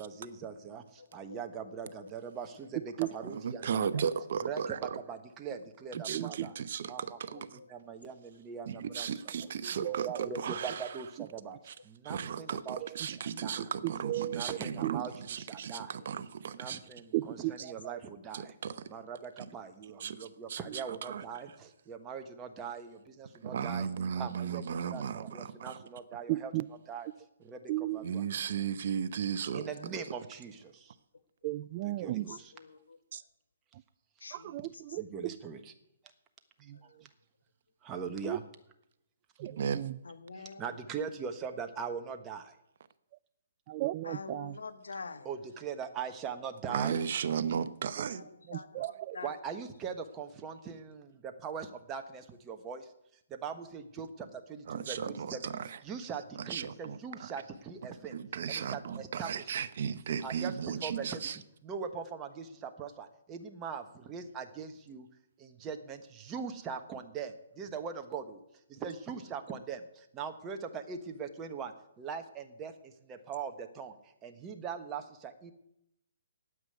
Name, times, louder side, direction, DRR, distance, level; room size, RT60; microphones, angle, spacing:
voice 1, 0.0-4.0 4.4-6.6 6.8-9.5 9.8-11.6 11.8-13.7 14.3-16.0 16.5-18.6 18.9-23.9 24.1-26.5 26.9-27.1 27.4-28.4 29.5-30.9 31.9-32.5 35.0-35.7 37.8-38.4 40.3-42.5 45.2-47.0 49.2-51.1 51.4-52.9 53.3-54.1 54.5-58.2 58.5-59.5 60.2-60.5 60.8-61.2 61.6-65.1 65.4-68.4 68.7-73.9 74.2-75.5, right 6 dB, 20° right, 6 dB, 1.3 m, -41 dB
voice 2, 3.2-5.0 5.9-7.4 8.7-10.1 10.3-10.8 12.0-16.8 18.3-18.8 19.4-19.5 20.0-21.2 23.4-25.8 28.0-29.7 33.1-33.2 39.6-39.8 46.7-48.2 54.7-55.8 56.4-57.3 58.1-61.4, right 7 dB, 55° right, 14 dB, 0.8 m, -35 dB
voice 3, 9.6-10.1 13.6-14.4 14.8-15.0 17.1-18.0 26.3-26.6 27.7-28.1 31.4-32.4 34.3-35.4 36.7-36.8 38.2-38.4 39.4-40.0 43.7-44.6 48.5-48.9, right 16 dB, 35° right, 19 dB, 0.4 m, -35 dB
voice 4, 31.9-33.0 34.2-34.6 40.0-40.6 44.0-45.3 48.2-48.7 49.1-49.3, left 4 dB, 80° left, 9 dB, 1.3 m, -46 dB
9.5 x 8.5 x 9.4 m, 0.80 s
figure-of-eight pair, 135°, 0 cm